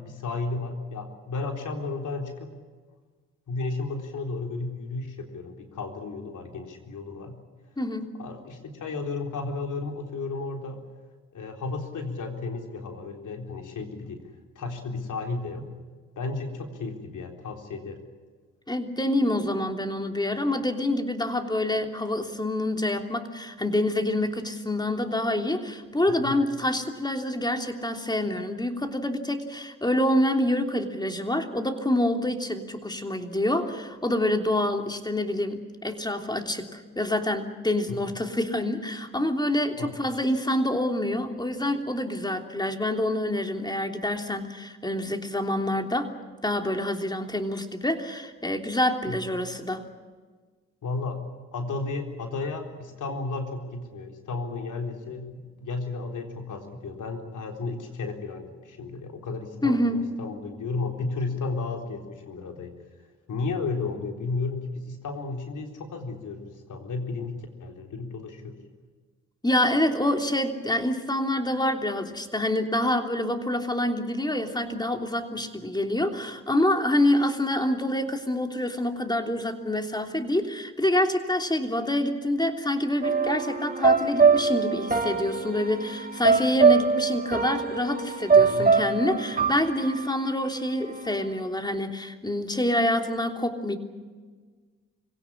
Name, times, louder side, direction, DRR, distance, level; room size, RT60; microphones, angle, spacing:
voice 1, 0.0-2.5 3.5-7.4 8.2-10.8 11.3-14.2 14.6-15.7 16.2-18.0 26.2-26.3 37.9-38.0 39.7-39.9 49.1-49.3 50.8-51.2 51.5-62.7 63.3-68.5 88.4-88.7, left 3 dB, 65° left, 3 dB, 4.0 m, -33 dB
voice 2, 7.8-8.1 18.7-46.1 46.4-49.8 59.6-60.1 69.4-93.8, left 1 dB, 15° left, 4 dB, 3.2 m, -27 dB
sound 1, 83.0-91.3, right 5 dB, 25° right, 2.6 m, -23 dB
25.5 x 17.5 x 9.9 m, 1.5 s
supercardioid pair, 55°, 32 cm